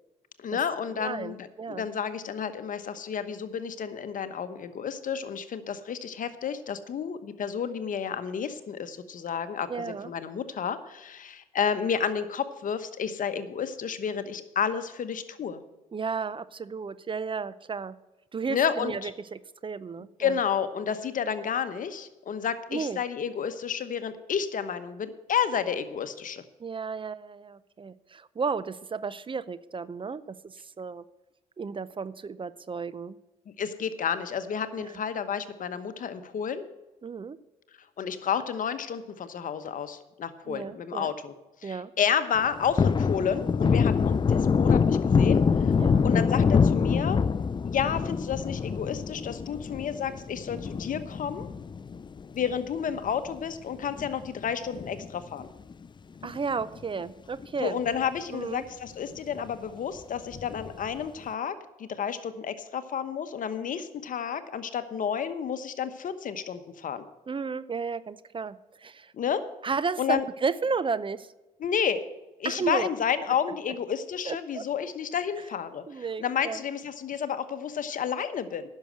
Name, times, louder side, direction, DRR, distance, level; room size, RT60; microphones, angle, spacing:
voice 1, 0.4-15.6 18.5-19.1 20.2-26.4 33.6-36.6 38.0-41.3 41.6-45.7 46.0-47.2 47.6-51.5 52.3-55.5 57.6-67.0 69.1-69.4 70.0-70.2 71.6-72.0 72.4-78.6, left 7 dB, 60° left, 11 dB, 1.0 m, -31 dB
voice 2, 1.0-1.9 9.7-10.1 15.9-17.9 18.3-20.3 22.7-23.0 26.6-31.0 31.6-33.2 34.8-34.9 37.0-37.4 40.5-41.1 41.6-41.9 45.7-46.0 56.2-57.8 58.3-58.6 67.3-69.1 69.6-71.3 72.4-72.9 74.2-74.6 75.9-76.6, right 5 dB, 35° right, 17 dB, 0.5 m, -33 dB
Thunder, 42.3-53.1 53.5-53.6 53.9-55.4 55.7-55.9 56.2-57.0 57.4-57.5 57.9-58.0 60.3-60.9, left 6 dB, 30° left, 0.4 m, -25 dB
10.5 x 6.4 x 7.7 m, 1.0 s
supercardioid pair, 65°, 15 cm